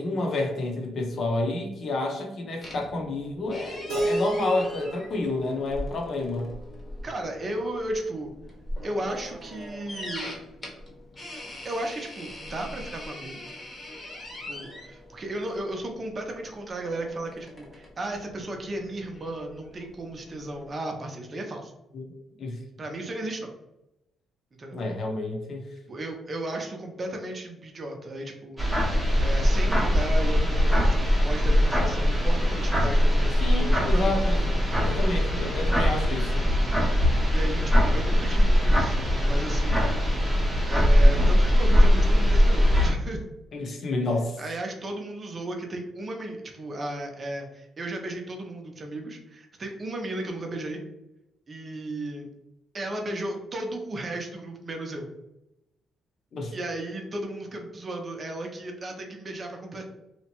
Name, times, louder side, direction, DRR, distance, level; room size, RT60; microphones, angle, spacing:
voice 1, 0.0-6.5 21.9-22.0 22.4-22.6 24.7-25.6 33.4-36.5 43.5-44.4 56.3-56.5, left 2 dB, 55° left, 1 dB, 0.7 m, -29 dB
sound 1, 2.6-20.7, left 1 dB, 30° left, 0.9 m, -42 dB
Keyboard (musical), 3.9-6.8, right 1 dB, 90° right, 0.7 m, -31 dB
voice 2, 7.0-8.3 8.8-10.3 11.6-13.4 14.5-21.7 22.8-23.5 24.6-24.8 25.9-28.6 29.2-34.2 34.5-34.6 37.3-39.9 40.7-43.2 44.4-50.8 51.5-52.3 52.7-55.1 56.5-59.8, right 1 dB, 35° right, 2 dB, 0.6 m, -35 dB
sound 2, 28.6-42.9, equal, 5° right, 0.8 m, -21 dB
2.8 x 2.1 x 2.9 m, 0.90 s
cardioid pair, 90°, 0 cm